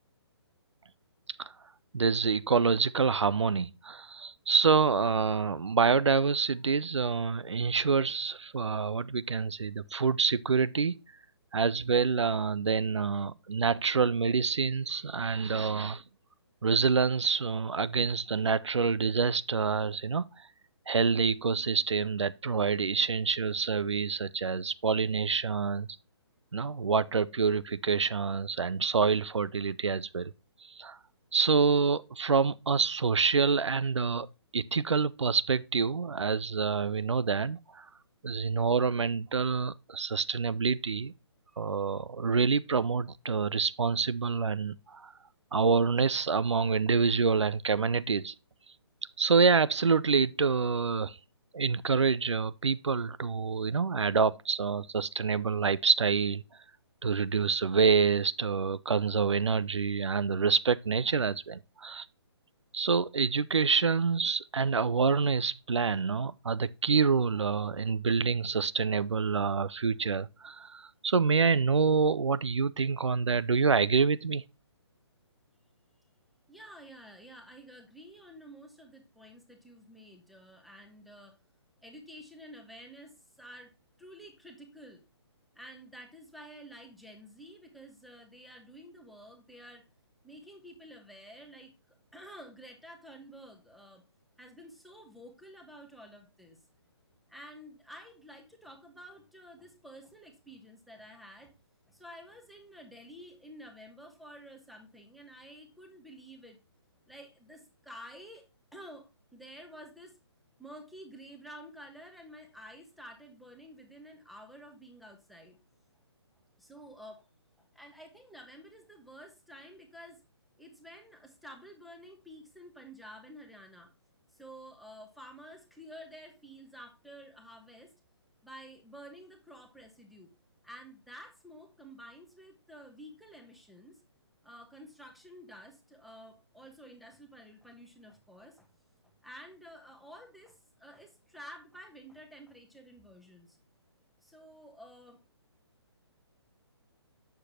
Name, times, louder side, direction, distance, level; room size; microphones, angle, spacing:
voice 1, 1.9-11.0 11.5-16.0 16.6-20.3 20.9-25.9 26.5-30.3 30.6-31.0 31.3-34.3 34.5-37.9 38.2-41.1 41.6-45.1 45.5-48.3 49.2-51.2 51.5-56.4 57.0-62.1 62.7-74.4, right 5 dB, 85° right, 0.5 m, -27 dB
voice 2, 76.5-81.3 81.8-83.7 84.0-85.0 85.5-89.8 90.2-91.7 92.1-94.0 94.4-96.6 97.3-101.5 101.9-106.6 107.1-110.2 110.6-115.6 116.6-117.3 117.6-120.2 120.6-123.9 124.3-127.9 128.4-130.3 130.6-134.0 134.4-138.7 139.2-143.6 144.2-145.2, equal, ahead, 1.2 m, -50 dB
7.7 x 6.7 x 2.8 m
figure-of-eight pair, 140°, 15 cm